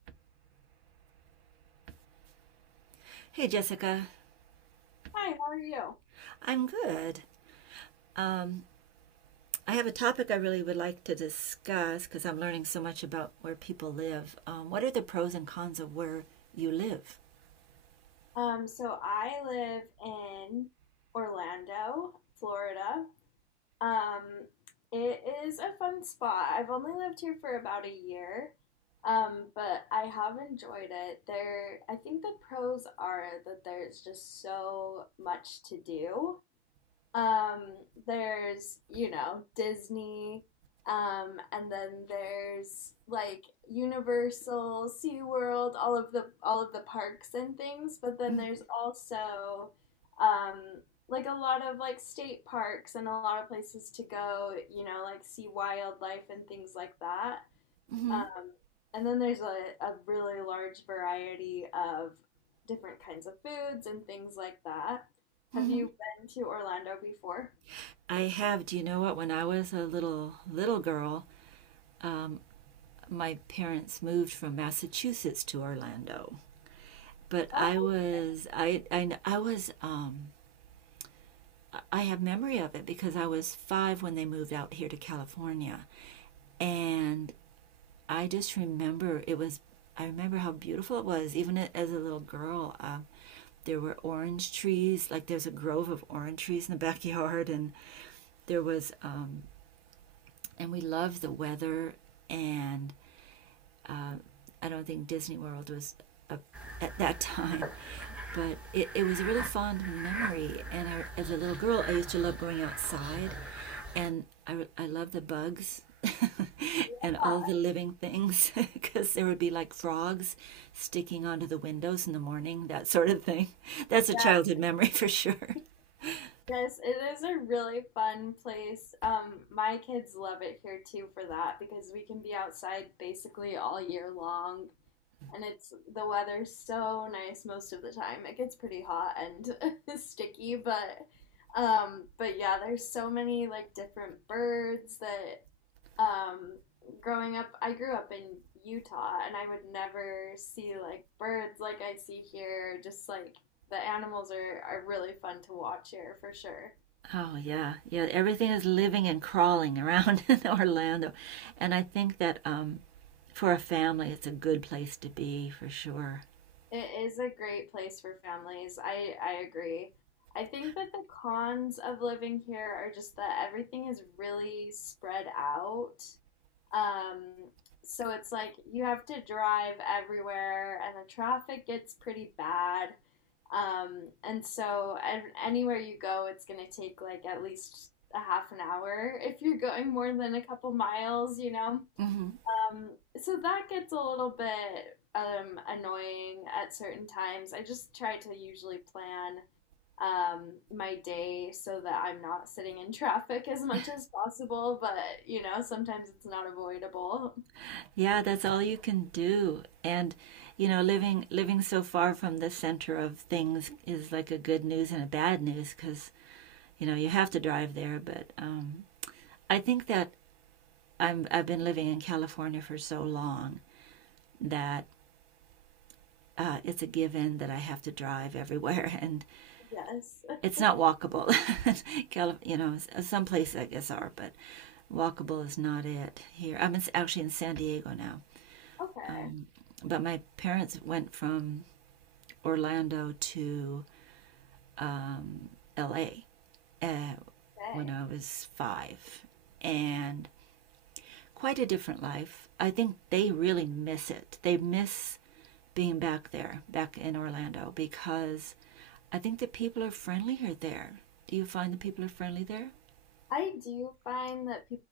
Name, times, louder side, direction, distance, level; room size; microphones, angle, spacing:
voice 1, 3.0-4.2 6.2-7.9 8.2-8.6 9.7-16.2 16.5-17.2 48.3-48.5 57.9-58.3 65.5-65.9 67.7-71.6 72.0-72.4 73.1-76.4 76.7-80.3 81.7-86.3 86.6-87.3 88.1-89.6 90.0-98.2 98.5-99.4 100.6-101.9 102.3-103.4 103.8-104.2 104.6-105.9 106.3-106.4 106.8-125.6 126.0-126.3 129.0-129.1 135.2-135.3 157.0-162.8 163.3-166.2 170.6-170.7 192.0-192.4 203.7-203.9 207.5-218.8 219.1-220.1 221.0-224.0 224.4-224.8 226.4-229.6 230.4-238.8 239.1-239.4 239.8-241.6 242.4-244.2 244.8-245.5 245.8-246.2 246.8-247.2 247.7-249.2 249.6-250.3 251.0-255.5 255.8-261.0 261.3-262.7, right 11 dB, 60° right, 0.5 m, -32 dB
voice 2, 5.1-5.9 18.3-20.7 21.1-22.1 22.4-23.1 23.8-24.5 24.9-28.5 29.0-36.4 37.1-40.4 40.8-42.7 43.1-43.4 43.7-49.7 50.2-50.8 51.1-57.5 58.1-58.5 58.9-62.1 62.7-65.1 65.5-67.5 77.5-77.9 116.9-117.5 124.1-124.3 126.5-134.7 135.3-141.1 141.5-145.4 146.0-153.3 153.7-156.7 166.7-169.9 170.3-176.2 176.7-177.5 177.9-183.0 183.5-191.8 192.5-199.4 200.0-207.3 229.7-230.4 238.8-239.3 247.6-247.9 263.3-264.8, left 7 dB, 50° left, 0.5 m, -35 dB
sound 1, 106.5-114.1, right 1 dB, 5° right, 0.5 m, -41 dB
2.5 x 2.2 x 2.7 m
figure-of-eight pair, 90°, 34 cm